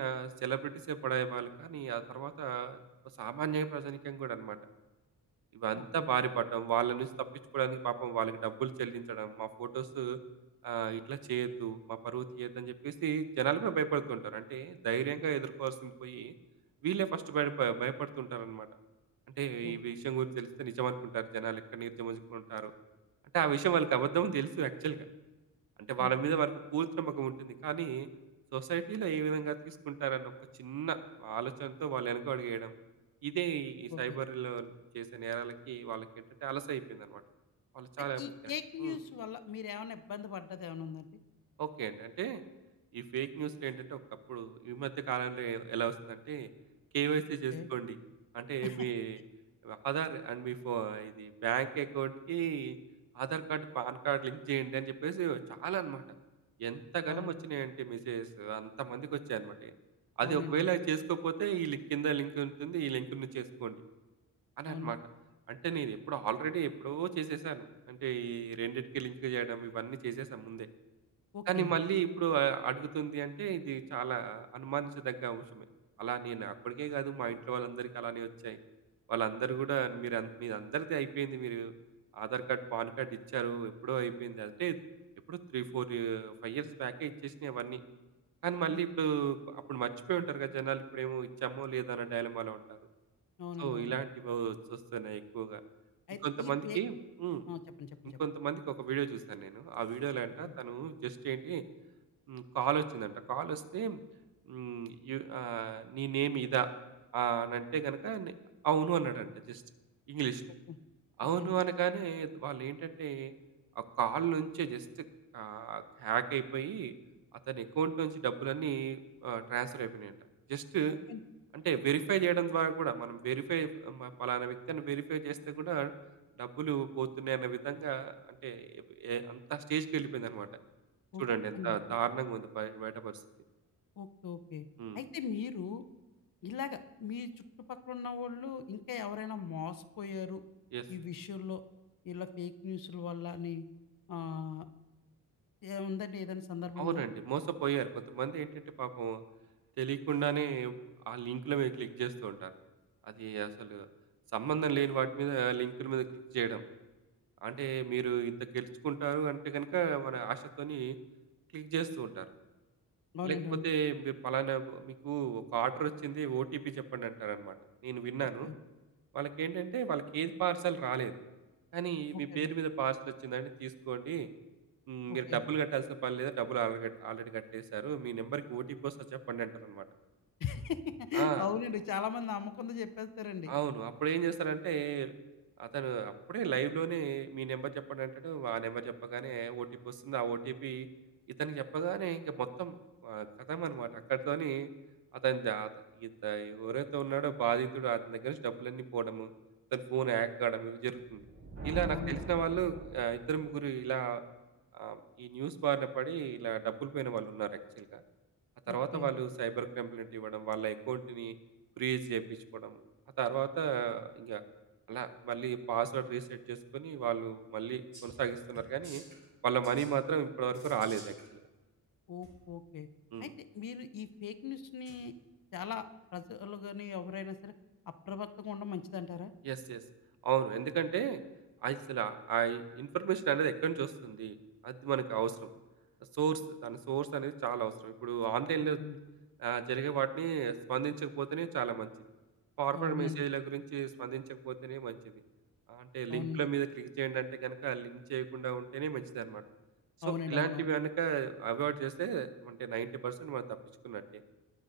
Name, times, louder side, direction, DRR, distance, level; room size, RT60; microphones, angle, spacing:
voice 1, 0.0-2.8 3.2-4.6 5.5-7.1 7.5-10.2 10.6-16.3 16.8-18.7 19.4-22.7 23.3-25.0 25.9-28.1 28.5-30.3 30.6-32.7 33.2-37.2 37.7-38.2 38.8-39.0 41.6-42.4 42.9-44.0 44.3-46.5 46.9-48.0 48.3-49.2 49.6-52.8 53.1-56.0 56.6-59.7 60.2-63.8 64.6-65.0 65.5-70.7 71.5-75.6 76.0-78.6 79.1-81.7 82.1-84.8 85.3-87.8 88.4-92.8 93.6-95.6 96.2-97.4 98.2-101.6 102.3-104.0 104.5-106.7 107.1-108.3 108.6-109.6 110.1-110.4 111.2-113.3 113.8-114.8 115.3-116.9 117.5-120.1 120.5-121.0 121.5-125.9 126.4-128.1 128.4-130.5 131.2-133.2 134.8-135.0 140.7-140.8 146.8-148.5 148.8-149.2 149.8-150.8 151.1-152.5 153.1-153.9 154.3-156.1 156.3-156.6 157.4-161.0 161.5-162.3 163.2-167.6 167.8-168.5 169.1-171.1 171.7-174.3 174.9-179.8 181.1-181.5 183.5-185.1 185.6-190.9 191.4-192.8 193.0-194.7 195.2-195.7 196.0-199.3 199.7-201.2 201.6-204.2 204.7-208.0 208.7-211.3 211.8-212.8 213.2-214.4 214.9-219.0 219.4-221.4 223.1-223.3 229.4-229.8 230.2-231.2 231.6-234.4 234.6-235.5 236.2-238.8 239.4-241.9 242.6-245.0 245.7-249.4 250.1-253.6 253.8-254.2, right 9 dB, 80° right, 11 dB, 0.8 m, -34 dB
voice 2, 26.0-26.4 33.9-34.2 38.0-41.1 47.5-47.7 48.6-48.8 57.1-57.3 60.2-60.7 64.7-64.9 71.3-71.7 88.7-88.8 93.4-93.9 96.1-96.8 97.5-98.2 100.4-100.5 111.4-111.5 121.1-121.2 131.1-131.2 131.5-131.8 134.0-134.6 134.9-135.8 136.4-137.4 137.9-140.4 140.9-141.6 142.0-143.6 144.1-144.7 145.6-147.0 163.1-163.6 168.4-168.5 172.1-172.5 175.1-175.4 180.4-183.5 201.9-202.2 208.7-209.2 222.1-222.9 223.2-225.1 225.5-225.8 226.1-227.5 228.1-229.3 238.8-239.0 242.7-243.2 246.1-246.5 250.0-250.7, left 7 dB, 65° left, 12 dB, 0.8 m, -39 dB
Thunder, 201.1-203.5, right 2 dB, 45° right, 4.1 m, -42 dB
sound 1, 217.9-218.2 218.5-219.3 219.6-219.9 220.5-221.2 222.2-222.3 224.9-225.0, right 2 dB, 30° right, 4.6 m, -51 dB
20.0 x 10.5 x 2.7 m, 1.1 s
wide cardioid pair, 110°, 36 cm